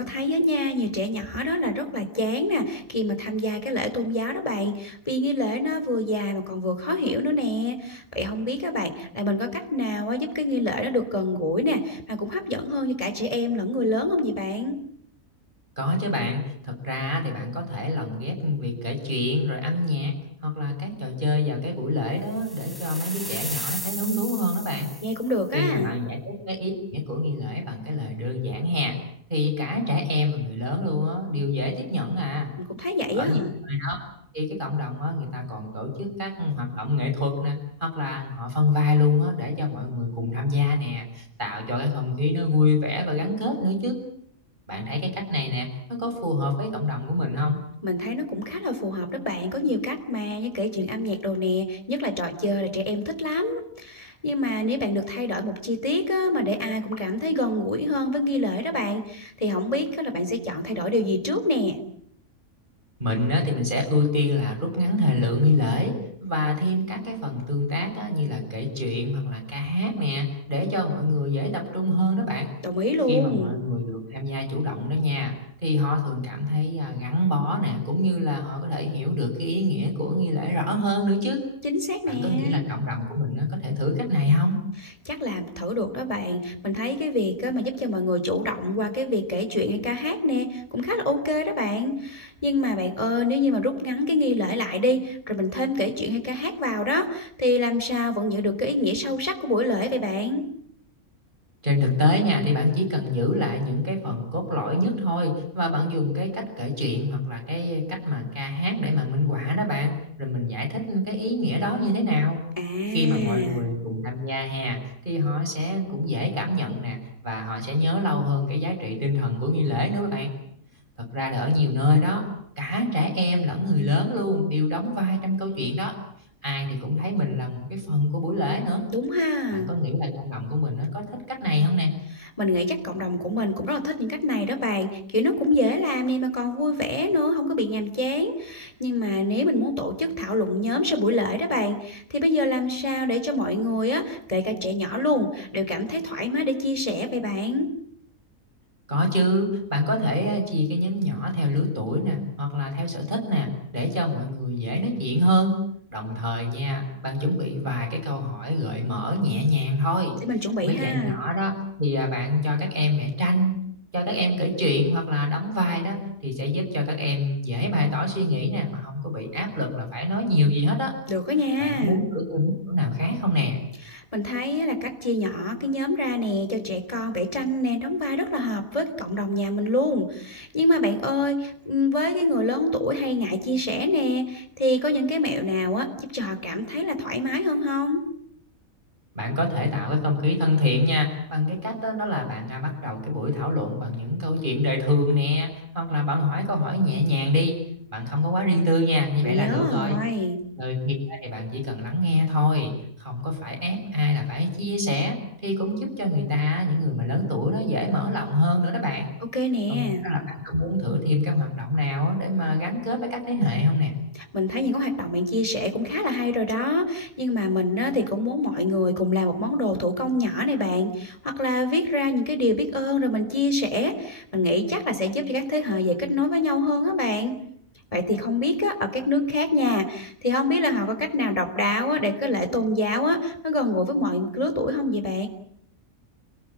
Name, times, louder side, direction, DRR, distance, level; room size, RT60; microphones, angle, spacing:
voice 1, 0.0-14.7 25.0-25.9 32.7-33.5 47.8-61.8 72.6-73.5 81.6-82.6 85.1-100.4 112.6-113.7 128.9-129.7 132.4-147.7 160.2-161.2 171.1-172.0 173.9-188.0 199.2-200.4 209.3-210.0 214.3-227.3 227.9-235.3, left 2 dB, 25° left, 7 dB, 3.7 m, -25 dB
voice 2, 15.8-20.1 20.4-24.9 25.5-29.0 29.3-32.5 33.1-33.4 33.7-34.0 34.3-44.0 44.7-47.6 63.0-65.9 66.2-72.5 73.1-75.3 75.6-81.4 82.1-84.6 101.6-112.4 112.9-114.8 115.0-120.3 121.1-122.2 122.6-125.9 126.4-128.8 129.5-131.9 148.9-155.6 155.9-160.2 160.6-163.6 163.9-170.9 171.6-173.6 189.1-197.6 197.9-200.0 200.6-202.7 203.0-205.2 205.4-209.1 209.7-213.9, left 2 dB, 35° right, 3 dB, 7.3 m, -25 dB
sound 1, 22.4-25.4, equal, ahead, 3.6 m, -35 dB
29.5 x 19.5 x 8.8 m, 0.67 s
omnidirectional pair, 1.5 m